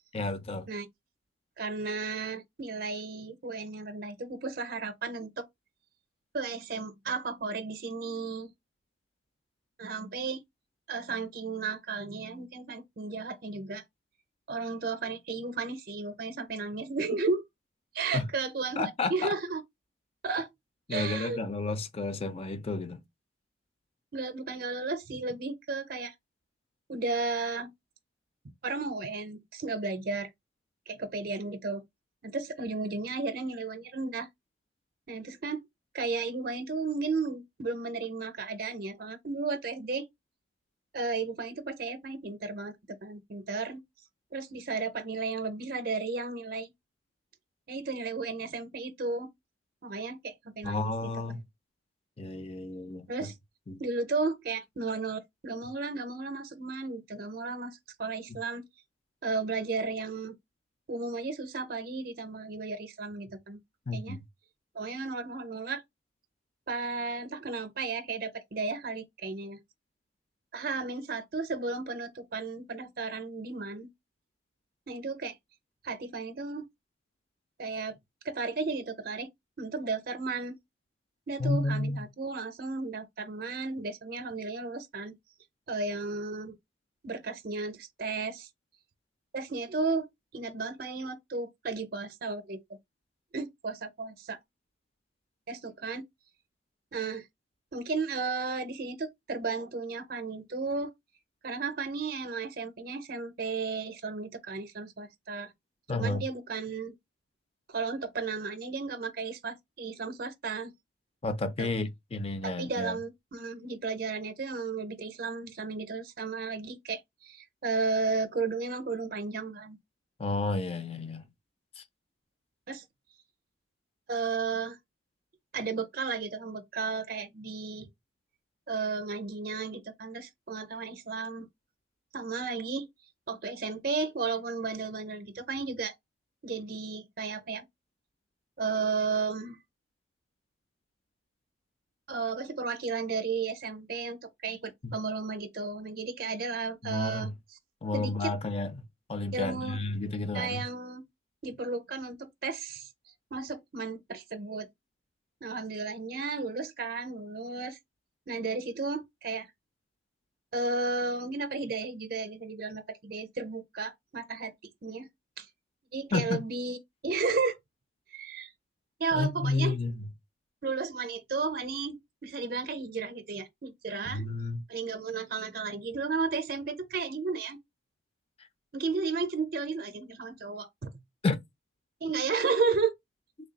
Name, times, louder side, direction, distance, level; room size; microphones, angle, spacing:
voice 1, 0.1-0.7 18.1-18.3 18.8-19.3 20.9-23.0 50.6-51.4 52.2-53.3 53.7-53.8 63.9-64.2 81.4-82.1 105.9-106.2 111.2-113.0 120.2-121.2 121.8-121.9 144.8-144.9 146.8-147.3 147.8-148.8 149.1-150.6 166.1-166.4 169.1-169.9 174.1-174.6 181.2-181.4, left 2 dB, 30° left, 0.5 m, -31 dB
voice 2, 1.6-5.5 6.3-8.5 9.8-10.4 10.9-13.8 14.5-17.4 17.9-19.6 20.2-20.5 20.9-21.4 24.1-26.1 26.9-27.7 28.6-30.3 30.9-31.8 32.2-34.3 35.1-35.6 35.9-40.0 40.9-43.8 44.3-46.7 47.7-49.3 49.8-51.1 53.1-53.4 53.8-58.6 59.2-60.4 60.9-63.6 63.9-64.2 64.7-65.8 66.7-69.6 70.5-73.9 74.9-75.4 75.8-76.7 77.6-78.0 78.2-79.3 79.6-80.6 81.3-85.2 85.7-86.5 87.0-88.5 89.3-90.1 90.3-92.6 93.3-94.4 95.5-96.0 96.9-97.3 97.7-100.9 101.4-105.5 105.9-107.0 107.7-110.7 111.6-111.7 112.4-119.8 122.7-122.8 124.1-124.8 125.5-127.9 128.7-131.5 132.1-132.9 133.3-135.9 136.4-137.6 138.6-139.6 142.1-147.6 147.9-148.3 149.3-149.8 150.3-151.0 151.4-152.2 152.4-152.9 153.3-154.7 155.4-157.8 158.3-159.5 160.5-164.5 164.8-165.1 165.4-165.5 165.9-166.8 167.0-167.6 168.1-168.5 169.0-169.8 170.6-174.3 174.7-177.6 178.7-180.9 182.0-182.9, right 4 dB, 50° right, 0.5 m, -34 dB
3.3 x 2.2 x 3.9 m
head